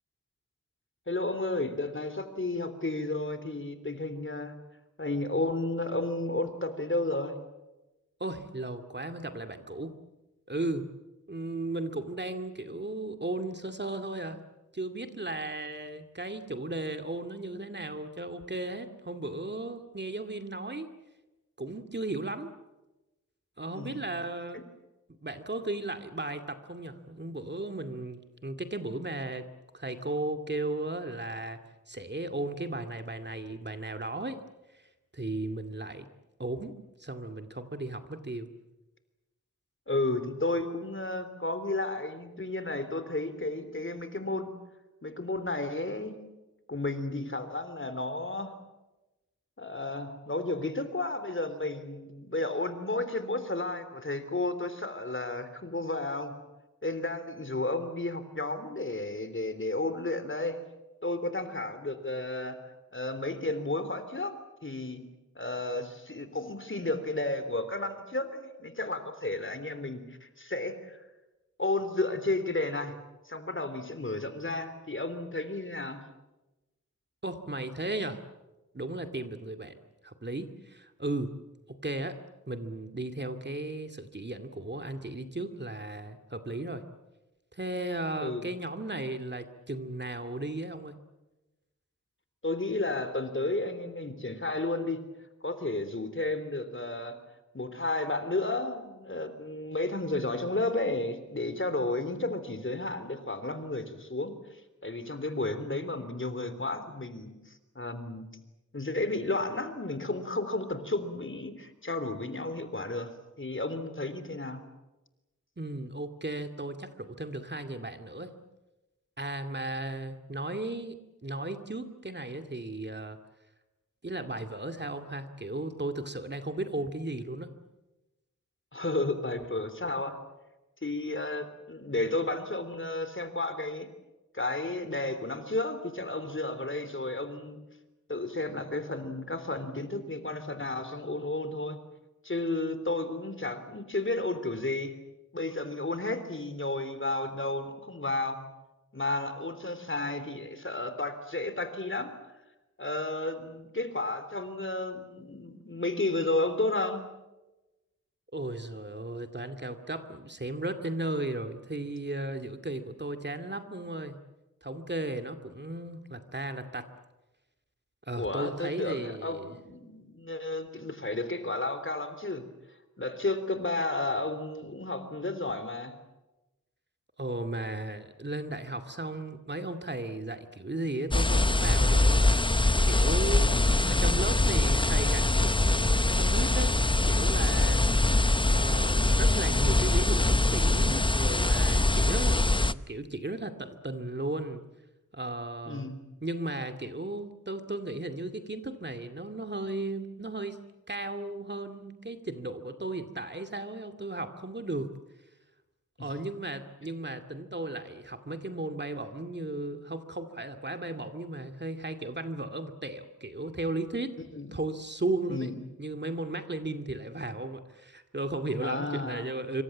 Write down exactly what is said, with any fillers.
Hello ông ơi, đợt này sắp thi học kỳ rồi thì tình hình à, tình ôn ông ôn tập đến đâu rồi? Ôi, lâu quá mới gặp lại bạn cũ. Ừ, ừm, mình cũng đang kiểu ôn sơ sơ thôi à. Chưa biết là cái chủ đề ôn nó như thế nào cho ok hết. Hôm bữa nghe giáo viên nói cũng chưa hiểu lắm. Ờ, Không biết Ừ. là bạn có ghi lại bài tập không nhỉ? Hôm bữa mình cái cái bữa mà thầy cô kêu á là sẽ ôn cái bài này bài này bài nào đó ấy, thì mình lại ốm xong rồi mình không có đi học mất tiêu. Ừ thì tôi cũng ờ, có ghi lại, nhưng tuy nhiên này tôi thấy cái cái, cái mấy cái môn mấy cái môn này ấy của mình thì khả năng là nó ờ, nó nhiều kiến thức quá. Bây giờ mình bây giờ ôn mỗi trên mỗi slide của thầy cô tôi sợ là không có vào, nên đang định rủ ông đi học nhóm để để để ôn luyện đây. Tôi có tham khảo được ờ, ờ, mấy tiền bối khóa trước thì ờ, xi- cũng xin được cái đề của các năm trước ấy, nên chắc là có thể là anh em mình sẽ ôn dựa trên cái đề này, xong bắt đầu mình sẽ mở rộng ra. Thì ông thấy như thế nào? Ô, mày thế nhờ? Đúng là tìm được người bạn hợp lý. Ừ, ok á. Mình đi theo cái sự chỉ dẫn của anh chị đi trước là hợp lý rồi. Thế ờ, Ừ, cái nhóm này là chừng nào đi á ông ơi? tôi nghĩ là tuần tới anh em mình triển khai luôn đi, có thể rủ thêm được ờ, một hai bạn nữa, ờ, mấy thằng giỏi giỏi trong lớp ấy để trao đổi, nhưng chắc là chỉ giới hạn được khoảng năm người trở xuống, tại vì trong cái buổi hôm đấy mà nhiều người quá thì mình ờm, dễ bị loạn lắm, mình không không không tập trung bị trao đổi với nhau hiệu quả được. Thì ông thấy như thế nào? Ừ, ok, tôi chắc rủ thêm được hai người bạn nữa ấy. À mà nói nói trước cái này á thì ờ, ý là bài vở sao ông ha? Kiểu tôi thực sự đang không biết ôn cái gì luôn á. Bài vở sao á? Thì ờ, để tôi bắn cho ông ờ, xem qua cái cái đề của năm trước, thì chắc là ông dựa vào đây rồi ông tự xem là cái phần các phần kiến thức liên quan đến phần nào, xong ôn ôn thôi, chứ tôi cũng chả cũng chưa biết ôn kiểu gì. Bây giờ mình ôn hết thì nhồi vào đầu nó cũng không vào, mà là ôn sơ sài thì lại sợ toạch, dễ toạch thi lắm. Ờ, Kết quả trong ờ, mấy kỳ vừa rồi ông tốt không? Ôi trời ơi, toán cao cấp xém rớt đến nơi rồi. Thi ờ, giữa kỳ của tôi chán lắm ông ơi. Thống kê nó cũng là ta là tạch. Ờ, Ủa, tôi tôi thấy tưởng thì ông ờ, phải được kết quả lao cao lắm chứ. Đợt trước cấp ba là ông cũng học rất giỏi mà. ồ mà lên đại học xong mấy ông thầy dạy kiểu gì ấy tôi không có vào được luôn. Kiểu ở trong lớp thì thầy dạy cũng không biết á. Kiểu là ờ, rất là nhiều cái ví dụ thực tiễn rồi là chỉ rất là kiểu chỉ rất là tận tình luôn. Ờ, Ừ. nhưng mà kiểu tôi tôi nghĩ hình như cái kiến thức này nó nó hơi nó hơi cao hơn cái trình độ của tôi hiện tại hay sao ấy, không tôi học không có được. Ờ nhưng mà nhưng mà tính tôi lại học mấy cái môn bay bổng, như không không phải là quá bay bổng nhưng mà hơi hay kiểu văn vở một tẹo kiểu theo lý thuyết Ừ. thôi suông luôn ấy, Ừ. như mấy môn Mác Lênin thì lại vào không ạ. Tôi không hiểu lắm chuyện này À. nhưng mà ừ.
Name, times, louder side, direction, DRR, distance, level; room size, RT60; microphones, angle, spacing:
voice 1, 1.1-4.6 5.0-7.4 23.7-24.0 24.5-24.6 39.9-44.5 45.0-46.2 46.7-48.6 49.6-56.3 56.8-60.6 61.0-62.6 62.9-64.3 64.6-65.0 65.4-71.0 71.6-73.0 73.3-76.0 88.2-88.4 92.4-95.0 95.4-97.2 97.5-108.3 108.7-113.1 113.4-114.6 128.7-130.2 130.8-133.9 134.3-137.6 138.1-141.8 142.2-144.9 145.3-148.4 148.9-152.1 152.8-157.0 168.2-172.4 173.0-175.9 183.4-183.9 195.7-196.0 206.0-206.1 214.3-214.6 215.3-215.6 218.6-219.3, left 2 dB, 40° left, 10 dB, 3.5 m, -32 dB
voice 2, 8.2-10.0 10.5-10.9 11.3-14.4 14.7-20.9 21.6-22.5 23.6-24.6 25.2-29.5 29.7-31.6 31.9-34.4 35.1-36.0 36.4-36.7 37.0-38.5 77.2-78.2 78.7-79.7 80.0-81.3 81.8-82.2 82.5-86.8 87.5-90.9 115.6-118.3 119.2-123.2 124.0-127.5 158.3-164.2 164.6-166.9 168.1-169.6 177.2-182.3 182.8-183.5 183.8-187.8 188.5-194.6 195.1-196.0 196.2-204.9 206.0-214.2 214.5-215.5 215.8-219.6, right 2 dB, 35° right, 7 dB, 2.3 m, -35 dB
sound 1, 181.1-192.7, left 2 dB, 15° left, 0.8 m, -23 dB
26.5 x 24.5 x 7.4 m, 1.0 s
wide cardioid pair, 60°, 30 cm